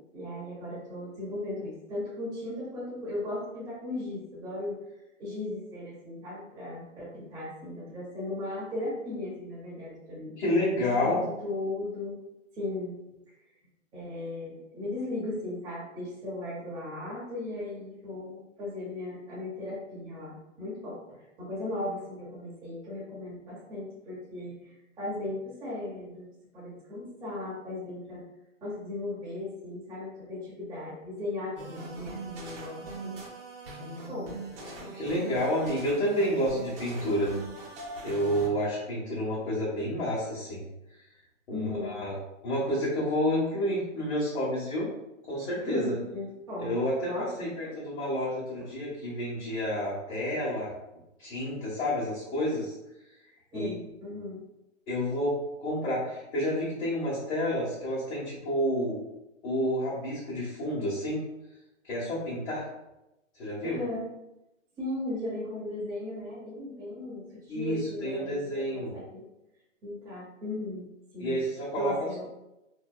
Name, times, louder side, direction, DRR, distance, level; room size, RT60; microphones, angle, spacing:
voice 1, 0.1-4.8 5.2-10.4 10.7-12.2 12.6-13.0 13.9-26.3 26.5-28.2 28.6-33.1 33.8-34.3 34.8-35.4 41.5-42.0 45.5-46.8 47.0-47.5 48.6-48.7 53.5-54.4 63.6-64.0 64.8-69.2 69.8-70.9 71.1-71.4 71.8-72.3, left 2 dB, 10° right, -9 dB, 0.7 m, -37 dB
voice 2, 10.4-11.2 34.9-37.3 38.0-40.6 41.5-42.1 42.4-44.9 45.3-45.9 46.6-50.7 51.2-52.7 53.5-53.7 54.9-59.0 59.4-61.2 61.8-62.7 63.3-63.8 67.5-69.0 71.2-72.3, equal, 60° left, -9 dB, 1.2 m, -29 dB
sound 1, 31.6-38.5, right 3 dB, 45° right, 0.7 m, -41 dB
2.7 x 2.2 x 2.2 m, 0.92 s
hypercardioid pair, 140°, 38 cm